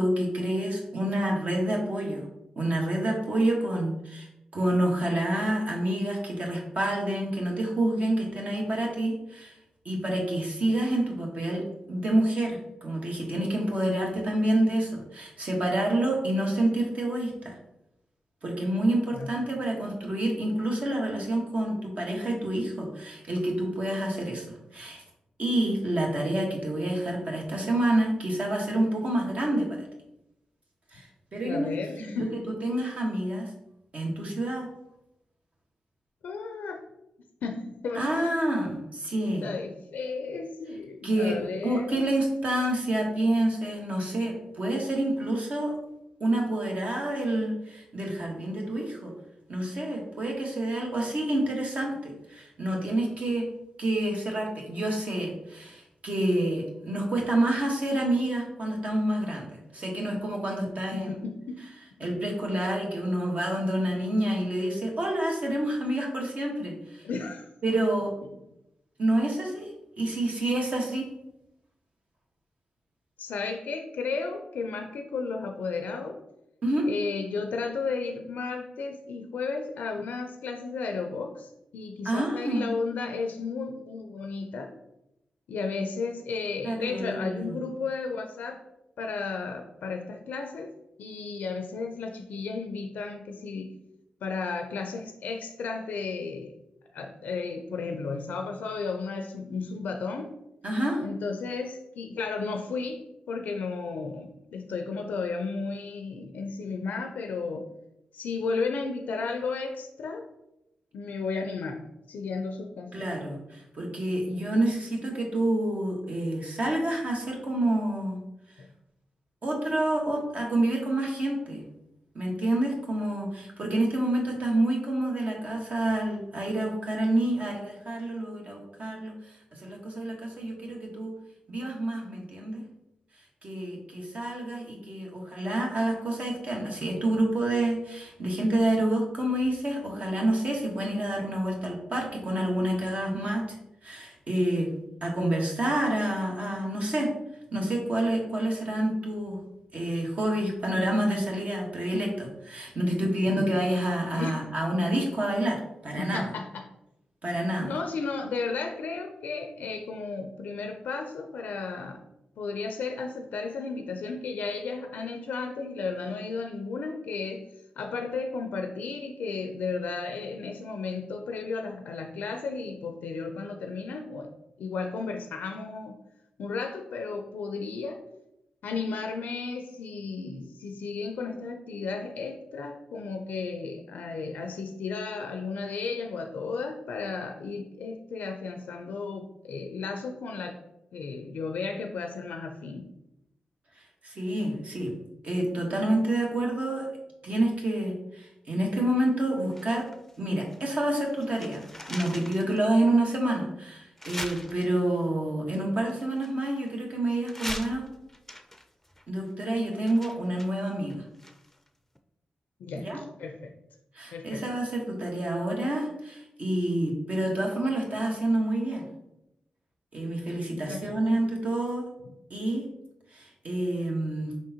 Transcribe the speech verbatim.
que crees una red de apoyo, una red de apoyo con, con ojalá amigas que te respalden, que no te juzguen, que estén ahí para ti y para que sigas en tu papel de mujer. Como te dije, tienes que empoderarte también de eso, separarlo y no sentirte egoísta, porque es muy importante para construir incluso la relación con tu pareja y tu hijo, el que tú puedas hacer eso. Y la tarea que te voy a dejar para esta semana quizás va a ser un poco más grande para ti. Pero yo necesito que tú tengas amigas en tu ciudad. Ah, sí. Que busque la instancia, piense, no sé, puede ser incluso una apoderada del, del jardín de tu hijo. No sé, puede que se dé algo así interesante. No tienes que, que cerrarte. Yo sé que nos cuesta más hacer amigas cuando estamos más grandes. Sé que no es como cuando estás en el preescolar y que uno va donde una niña y le dice, hola, seremos amigas por siempre. Pero no es así. ¿Y si, si es así? ¿Sabes qué? Creo que más que con los apoderados, uh-huh. eh, yo trato de ir martes y jueves a unas clases de aerobox y quizás ah. ahí la onda es muy, muy bonita. Y a veces, eh, claro, de hecho, hay un grupo de WhatsApp para, para estas clases y a veces las chiquillas invitan que si para clases extras de... Eh, por ejemplo, el sábado pasado había una de un zumbatón. Ajá. Entonces, y, claro, no fui porque no estoy como todavía muy ensimismada, pero si vuelven a invitar algo extra, me voy a animar, siguiendo sus consejos. Claro, porque yo necesito que tú eh, salgas a hacer como otro, a convivir con más gente. ¿Me entiendes? Como, porque en este momento estás muy como de la casa al, a ir a buscar al niño, a dejarlo, luego ir a buscarlo, hacer las cosas de la casa. Y yo quiero que tú vivas más, ¿me entiendes? Que, que salgas y que ojalá hagas cosas externas. Si es tu grupo de, de gente de aerobox, como dices, ojalá, no sé, si pueden ir a dar una vuelta al parque con alguna que hagas match, eh, a conversar, a, a, no sé, no sé cuáles, cuáles serán tus Eh, hobbies, panoramas de salida predilectos. No te estoy pidiendo que vayas a, a, a una disco a bailar, para nada, para nada. No, sino de verdad creo que eh, como primer paso para podría ser aceptar esas invitaciones que ya ellas han hecho antes y la verdad no he ido a ninguna, que aparte de compartir y que de verdad en ese momento previo a, la, a las clases y posterior cuando terminan, igual conversamos un rato, pero podría animarme si, si siguen con estas actividades extras, como que a, a asistir a alguna de ellas o a todas para ir este, afianzando eh, lazos con la que yo vea que pueda ser más afín. Sí, sí, eh, totalmente de acuerdo. Tienes que en este momento buscar, mira, esa va a ser tu tarea. No te pido que lo hagas en una semana, eh, pero en un par de semanas más yo creo que me digas por lo menos, doctora, yo tengo una nueva amiga. Ya, ¿ya? Perfecto, perfecto. Esa va a ser tu tarea ahora, y, pero de todas formas lo estás haciendo muy bien. Eh, mis felicitaciones ante todo y... Eh,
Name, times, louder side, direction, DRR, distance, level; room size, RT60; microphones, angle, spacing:
voice 1, 0.0-2.2 2.6-9.6 9.8-17.6 18.4-25.0 25.4-29.9 30.9-31.1 31.3-31.7 32.0-33.5 33.9-34.7 37.9-39.4 41.0-45.7 46.2-49.1 49.5-53.5 53.8-61.1 62.0-67.0 67.6-68.1 69.0-69.7 70.0-71.1 76.6-76.9 82.0-82.7 86.6-87.6 100.6-101.0 112.9-118.2 119.4-121.6 122.1-129.1 129.6-131.1 131.5-132.6 133.4-143.6 143.8-144.7 145.0-147.1 147.5-149.4 149.7-156.3 157.2-157.7 194.0-194.9 195.2-196.9 197.2-199.9 200.2-207.8 209.1-211.0 212.8-213.0 213.9-218.8 219.9-221.9 222.3-222.6 223.1-224.3, right 1 dB, 55° right, 0 dB, 1.2 m, -28 dB
voice 2, 31.5-32.3 36.2-36.8 37.4-38.5 39.4-42.0 60.9-61.6 67.0-67.5 68.3-68.4 73.2-76.2 76.9-84.7 85.5-88.6 89.0-90.7 91.0-93.7 94.2-96.6 96.9-100.4 101.0-107.7 108.1-110.3 110.9-113.1 118.6-118.7 153.3-153.6 154.1-154.4 156.0-156.7 157.6-162.0 162.4-167.5 167.8-174.3 174.6-176.0 176.4-178.0 178.6-190.6 190.9-192.9 212.6-213.5 214.1-214.4 220.5-221.0, left 4 dB, 80° left, 6 dB, 0.4 m, -34 dB
sound 1, 199.5-200.8 201.0-202.6 203.1-203.2 204.0-205.0 205.9-206.8 207.3-211.7 211.9-212.0, left 1 dB, 10° left, 0.5 m, -41 dB
4.7 x 3.6 x 2.8 m, 0.87 s
supercardioid pair, 45°, 3 cm